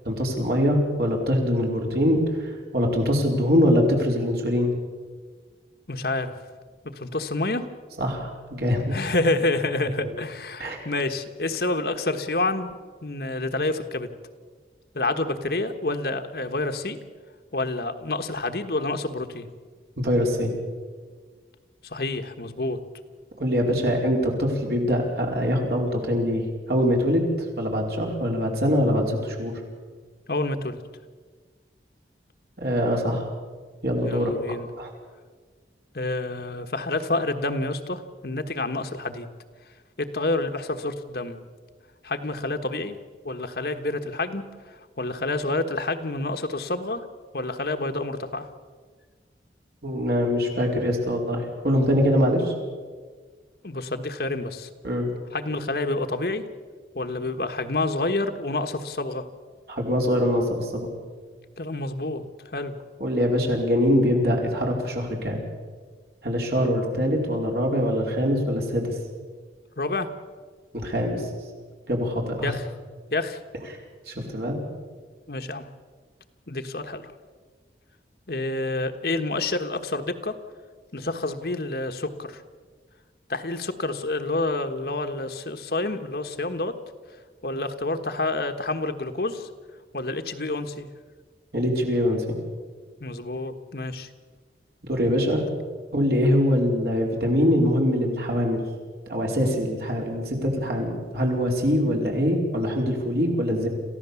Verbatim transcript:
بتمتص المية ولا بتهضم البروتين ولا بتمتص الدهون ولا بتفرز الأنسولين؟ مش عارف. بتمتص الميه. صح جامد. ماشي. ايه السبب الاكثر شيوعا لتليف الكبد؟ العدوى البكتيريه ولا فيروس سي ولا نقص الحديد ولا نقص البروتين؟ فيروس سي. صحيح مظبوط. قول لي يا باشا، امتى الطفل بيبدأ ياخد أول تطعيم ليه؟ أول ما يتولد ولا بعد شهر ولا بعد سنة ولا بعد ست شهور؟ اول ما اتولد. آه صح. يلا يلا دورك. بينا. آه، في حالات فقر الدم يا اسطى الناتج عن نقص الحديد، ايه التغير اللي بيحصل في صورة الدم؟ حجم الخلايا طبيعي ولا خلايا كبيرة الحجم ولا خلايا صغيرة الحجم ناقصة الصبغة ولا خلايا بيضاء مرتفعة؟ أنا مش فاكر يا اسطى والله، قولهم تاني كده معلش. بص هديك خيارين بس. مم. حجم الخلايا بيبقى طبيعي ولا بيبقى حجمها صغير وناقصة في الصبغة؟ حجمها صغير وناقصة في الصبر. كلام مظبوط حلو. قول لي يا باشا، الجنين بيبدأ يتحرك في شهر كام؟ هل الشهر الثالث ولا الرابع ولا الخامس ولا السادس؟ رابع. الخامس. إجابة يا خاطئة. أخي يا أخي. شفت بقى؟ ماشي يا عم. اديك سؤال حلو. ايه إيه المؤشر الأكثر دقة نشخص بيه السكر؟ تحليل السكر الص- اللي هو اللي هو الص- الصايم اللي هو الصيام دوت ولا اختبار تح... تحمل الجلوكوز ولا الاتش بي اون سي؟ الاتش بي وان سي. مظبوط ماشي. دور يا باشا. قول لي ايه هو الفيتامين المهم للحوامل او اساسي للح- للستات الحامل؟ هل هو سي ولا ايه ولا حمض الفوليك ولا الزئبق؟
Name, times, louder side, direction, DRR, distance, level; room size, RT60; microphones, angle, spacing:
voice 1, 0.0-4.7 8.0-9.0 10.0-10.1 10.6-10.8 20.0-20.5 23.4-27.2 27.6-29.5 32.6-33.3 33.8-34.3 34.8-34.9 49.8-52.5 54.8-55.1 59.7-60.9 63.0-65.4 66.2-68.9 70.7-71.3 71.9-72.5 74.1-74.6 91.5-92.4 94.9-95.4 95.9-98.6 99.1-103.7, equal, 60° right, 0 dB, 4.7 m, -23 dB
voice 2, 5.9-6.4 6.8-7.7 8.9-12.8 13.0-14.1 14.9-17.0 17.5-19.5 21.8-22.8 30.3-30.8 34.0-34.7 35.9-39.3 40.0-41.4 42.0-43.0 43.2-47.1 47.3-48.5 53.6-54.7 55.3-56.4 56.9-59.2 61.6-62.2 62.5-62.8 69.8-70.1 72.4-72.6 73.1-73.4 75.3-75.7 76.5-77.1 78.3-80.3 80.9-82.4 83.3-86.7 87.4-89.5 89.9-90.9 93.0-94.1, left 2 dB, 60° left, 7 dB, 1.3 m, -28 dB
27.5 x 15.0 x 7.1 m, 1.5 s
head